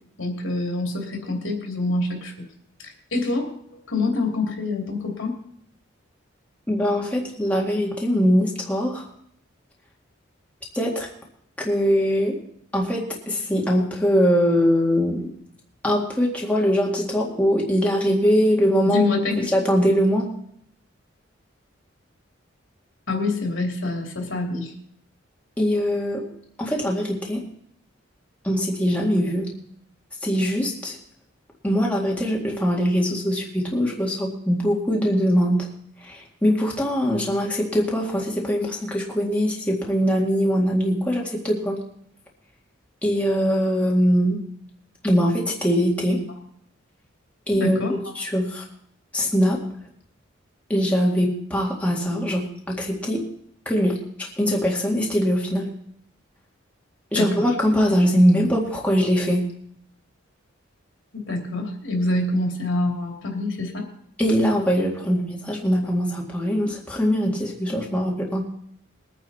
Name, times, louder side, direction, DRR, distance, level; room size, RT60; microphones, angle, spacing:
voice 1, 0.2-2.5 2.8-3.5 3.9-5.3 18.8-19.5 23.1-24.7 47.5-48.1 57.1-57.4 61.1-63.9, left 2 dB, 75° left, 2 dB, 3.0 m, -26 dB
voice 2, 6.7-9.1 10.7-11.1 11.6-12.4 12.7-15.3 15.8-20.3 25.6-26.3 26.6-27.4 28.4-29.5 30.2-31.0 31.6-35.7 36.0-41.8 43.0-44.4 45.0-46.2 47.5-48.6 49.1-49.6 50.7-53.2 53.7-55.7 57.1-59.5 64.2-68.5, equal, 5° left, -3 dB, 1.9 m, -22 dB
21.5 x 9.2 x 4.2 m, 0.68 s
head